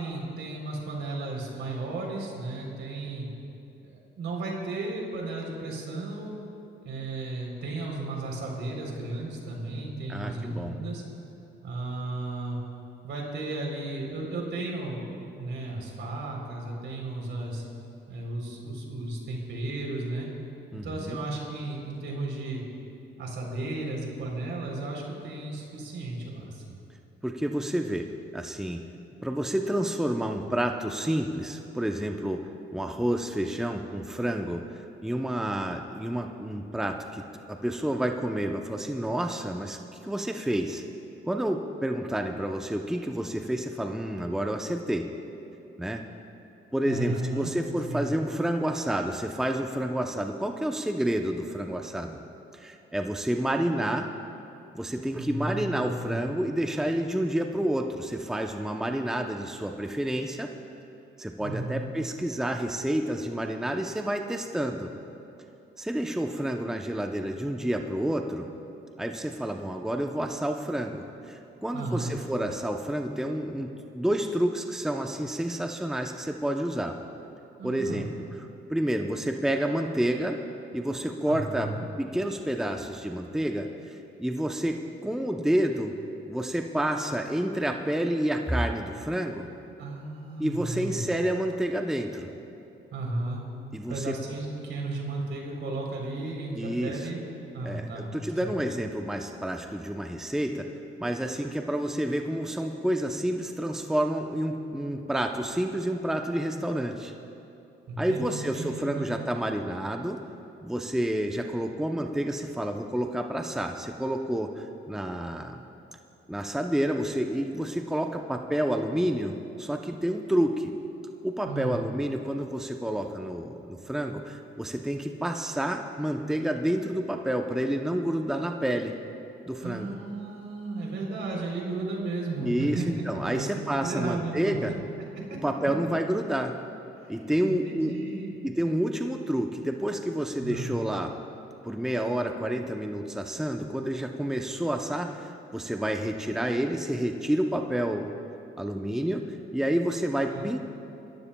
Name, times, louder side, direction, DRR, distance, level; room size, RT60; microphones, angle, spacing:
voice 1, 0.0-3.3 3.8-6.4 6.8-11.0 11.6-12.6 13.0-15.0 15.4-17.6 18.1-20.3 20.7-22.6 23.2-26.8 46.8-47.5 47.9-48.1 55.2-56.2 61.4-61.9 71.7-72.2 77.6-78.1 81.3-81.9 89.8-91.1 92.9-93.4 93.9-97.2 97.5-98.1 98.4-98.5 107.9-109.1 121.5-121.8 129.6-134.6 135.0-135.4 137.0-137.1 137.4-138.3 140.4-140.7 150.3-150.4, right 2 dB, 70° right, -1 dB, 3.5 m, -34 dB
voice 2, 10.1-10.8 20.7-21.2 27.2-28.8 29.2-40.8 41.3-45.1 45.8-46.0 46.7-52.2 52.5-54.1 54.7-60.5 61.2-64.9 65.8-68.5 69.0-77.0 77.6-78.1 78.7-80.4 80.7-81.7 82.0-83.7 84.2-85.9 86.3-89.5 90.4-92.3 93.7-94.1 96.5-97.1 97.6-100.7 101.0-107.1 108.0-110.2 110.6-115.6 116.3-120.7 121.2-128.9 129.4-130.0 132.4-134.7 135.4-136.6 137.1-138.0 138.4-141.1 141.6-148.1 148.6-150.6, right 1 dB, ahead, 3 dB, 0.7 m, -29 dB
27.5 x 14.5 x 2.3 m, 2.8 s
cardioid pair, 90°, 20 cm